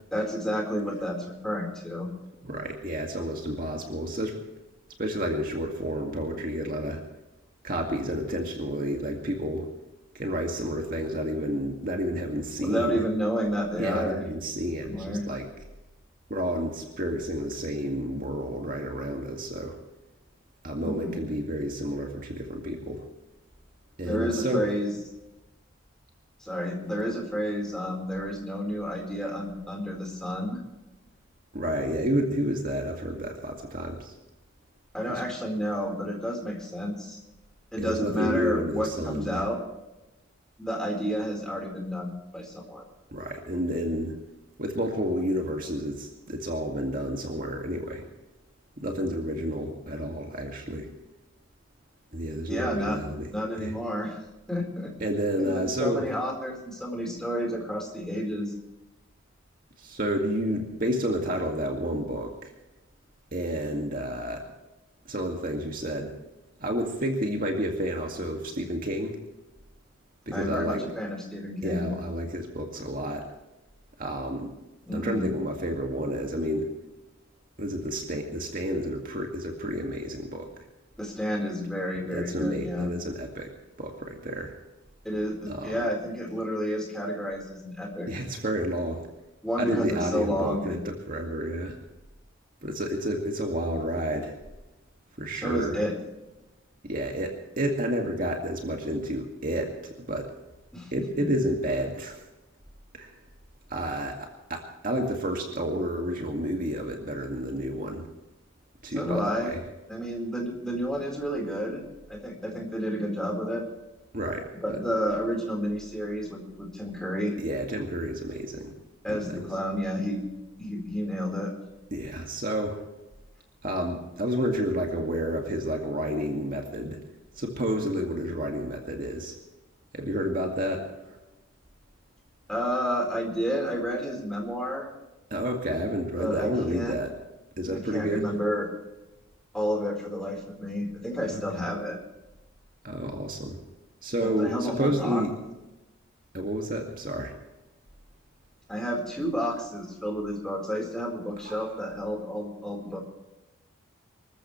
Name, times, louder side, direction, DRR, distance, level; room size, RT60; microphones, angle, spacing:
voice 1, 0.1-2.1 12.6-14.2 14.8-15.2 20.8-21.2 24.0-24.9 26.4-30.6 34.9-37.2 37.7-39.6 40.6-42.8 52.5-53.0 53.3-54.2 54.5-54.9 55.4-58.5 70.3-71.9 74.9-75.2 81.0-82.9 85.0-88.1 89.4-90.8 95.4-95.9 100.7-101.2 108.9-109.5 109.9-111.8 112.1-113.6 114.6-117.3 119.0-120.2 120.6-121.5 132.5-134.9 136.2-136.9 137.7-138.7 139.5-142.0 144.2-145.2 148.7-153.0, equal, 5° left, 0 dB, 4.3 m, -30 dB
voice 2, 2.4-4.4 5.0-7.0 7.6-9.7 10.1-13.0 13.8-15.5 16.3-19.8 20.6-23.0 24.0-24.6 31.5-34.1 35.1-35.2 37.8-39.5 43.1-44.1 44.6-48.0 48.8-50.9 52.1-53.3 53.6-53.7 55.0-56.0 59.8-62.5 63.3-64.5 65.1-66.1 66.6-69.2 70.3-70.8 71.6-73.3 74.0-74.5 74.9-76.7 77.6-80.5 82.1-83.5 83.8-84.5 85.5-85.7 88.1-89.0 89.6-91.8 92.6-94.4 95.2-95.8 96.8-100.3 100.9-102.2 102.9-103.1 103.7-108.1 108.8-109.6 114.1-114.8 117.4-118.7 119.1-119.4 121.9-122.8 123.6-127.0 127.4-129.3 129.9-130.9 135.3-137.1 137.6-138.3 141.3-141.4 142.8-143.6 144.0-145.3 146.3-147.3 151.4-151.7, equal, 45° right, 2 dB, 2.1 m, -30 dB
25.5 x 14.0 x 3.2 m, 1.0 s
head